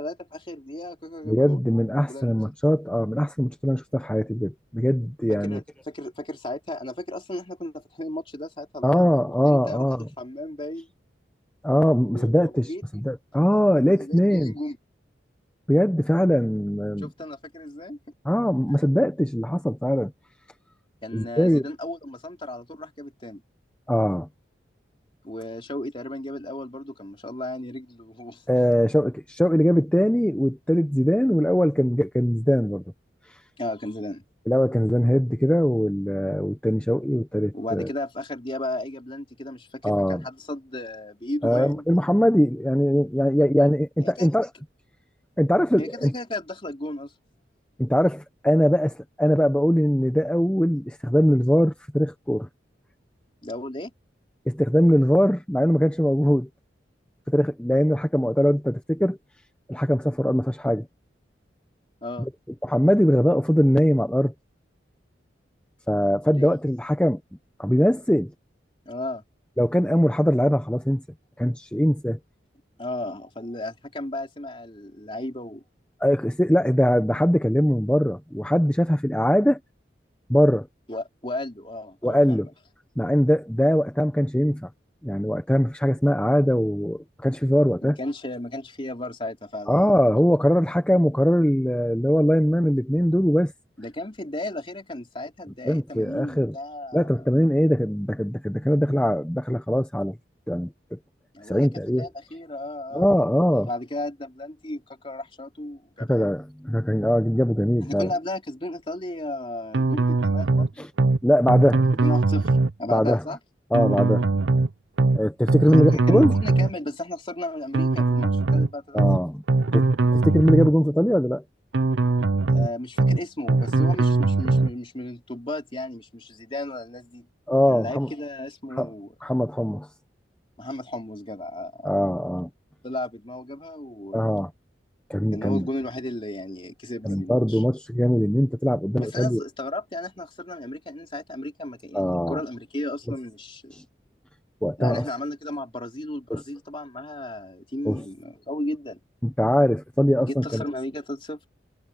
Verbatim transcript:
ثلاثة في اخر دقيقة، كاكا جاب جول. بجد من احسن بجد. الماتشات، اه من احسن الماتشات اللي انا شفتها في حياتي بجد بجد فاكر يعني. فاكر فاكر ساعتها، انا فاكر اصلا ان احنا كنا فاتحين الماتش ده ساعتها اه لايف، اه وانت قام خد اه الحمام باين. اه ما و- صدقتش ما وجيت صدقت اه لقيت لقيت اتنين اتنين. جم. بجد فعلا. شفت انا فاكر ازاي. اه ما صدقتش اللي حصل فعلا. كان ازاي؟ زيدان اول لما سنتر على طول راح جاب التاني. اه, وشوقي تقريبا جاب الاول برضو، كان ما شاء الله يعني رجله. آه شوقي شوقي اللي جاب التاني والتالت زيدان، والاول كان كان زيدان برضه. اه كان زيدان. الاول كان زيدان هيد كده وال- والتاني شوقي والتالت. وبعد كده في اخر دقيقه بقى اجى بلانتي كده، مش فاكر كان اه حد صد بايده آه، باين. المحمدي يعني يعني يعني انت هي كده انت كده انت عارف. هي كده كده كانت داخله الجون اصلا. انت عارف انا بقى انا بقى بقول ان ده اول استخدام للفار في تاريخ الكوره. ده اول ايه؟ استخدام للفار مع انه ما كانش موجود في تاريخ، لان الحكم وقتها لو انت تفتكر الحكم صفر قال ما فيهاش حاجه. اه. محمدي بغبائه فضل نايم على الارض، ففد ليه؟ وقت الحكم بيمثل. اه. لو كان قام والحضر لعبها خلاص انسى، ما كانش انسى. اه فالحكم بقى سمع اللعيبه و... آه، س- لا ده ده حد كلمه من بره وحد شافها في الاعاده بره و... وقال له اه اه وقال له. فعلا. مع ان ده ده وقتها ما كانش ينفع. يعني وقتها ما فيش حاجه اسمها اعاده وما كانش في فار ما وقتها. كانش ما كانش فيها فار ساعتها فعلا اه. اه هو قرار الحكم وقرار ال- اللي هو اللاين مان الاثنين دول وبس. ده كان في الدقايق الاخيره، كان ساعتها الدقايق كان في تمانين اخر. لا كان وبتاع. ثمانين ايه، ده كان ده كان ده كان ده كانت داخله داخله خلاص على يعني انا بقول لك تسعين كانت في تقريبا. الدقيقه الاخيره اه اه. اه اه وبعد كده ادى بلانتي وكاكا راح شاطه وجابها. كان كان اه جابه جميل احنا كنا فعلا. قبلها كسبين ايطاليا جول بنتيماء برضه. لا بعدها. اتنين واحد صفر بعدها بعدها. صح؟ اه بعدها. آه، تفتكر مين اللي جاب كنا الجول؟ كنا كامل، بس احنا خسرنا من امريكا في الماتش التالت بقى تلاتة صفر. اه تفتكر مين اللي جاب الجول في ايطاليا ولا لا؟ آه مش فاكر اسمه، بس هو مش مش مش مش من التوبات يعني، مش مش زيدان ولا الناس دي. اه كان لعيب محمد كده ح- اسمه محمد حمص. محمد حمص جدع. اه اه طلع بدماغه وجابها، اه وكان اه كان هو كان الجون الوحيد اللي يعني كسبنا كان بيه برضه الماتش. ماتش جامد ان انت تلعب قدام بس انا ايطاليا. استغربت يعني احنا خسرنا من امريكا، لان ساعتها امريكا ما كان يعني الكره اه الامريكيه اصلا بص مش يعني. وقتها احنا اصلا. عملنا كده مع البرازيل، بص والبرازيل طبعا معاها تيم بص قوي جدا. انت عارف ايطاليا جيت اصلا تخسر كانت. من امريكا تلاتة صفر.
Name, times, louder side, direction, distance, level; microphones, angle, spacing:
voice 1, 0.0-1.6 2.1-2.4 5.4-9.0 9.4-9.9 10.2-10.9 12.0-12.8 14.0-14.8 17.0-18.0 21.0-23.4 25.2-28.4 33.6-34.2 37.5-41.8 44.0-44.3 45.8-47.1 53.4-53.9 62.0-62.3 66.3-66.5 68.9-69.2 72.8-75.6 80.9-82.4 87.8-89.9 93.8-97.1 101.3-103.1 103.6-106.3 107.8-110.9 111.9-113.4 115.7-119.0 122.5-127.3 127.7-129.1 130.6-131.9 132.8-134.3 135.3-137.6 139.0-143.8 144.8-149.0 150.2-151.5, left 1 dB, 30° left, 3.7 m, -34 dB
voice 2, 1.3-5.6 8.8-10.1 11.6-14.5 15.7-17.1 18.2-20.1 21.1-21.6 23.9-24.3 28.5-32.8 33.3-33.4 34.5-37.9 39.8-40.2 41.4-44.5 45.4-46.1 47.8-52.5 54.5-56.5 57.3-59.2 59.7-60.9 62.2-62.3 62.6-64.3 65.9-67.2 67.6-68.3 69.6-71.0 71.4-72.2 76.0-79.6 80.3-80.7 82.0-82.5 83.0-84.7 85.0-88.0 89.7-93.5 95.6-96.5 96.9-100.2 100.5-101.0 101.5-102.1 102.9-103.7 106.0-108.1 110.8-110.9 111.2-111.8 112.9-113.2 113.7-114.3 115.1-116.3 118.9-119.4 119.7-121.4 127.5-128.1 128.8-128.9 129.2-129.9 131.8-132.5 134.1-134.5 135.1-135.6 137.0-139.4 141.9-142.4 143.7-143.8 144.6-145.1 146.3-146.4 147.8-148.0 149.2-150.6, equal, 5° left, 1.0 m, -21 dB
sound 1, 109.7-110.7 111.0-111.2 111.5-112.7 113.7-114.7 115.0-115.2 115.5-116.7 117.7-118.7 119.0-119.2 119.5-120.7 121.7-122.7 123.0-123.2 123.5-124.7, right 3 dB, 85° right, 0.7 m, -21 dB
head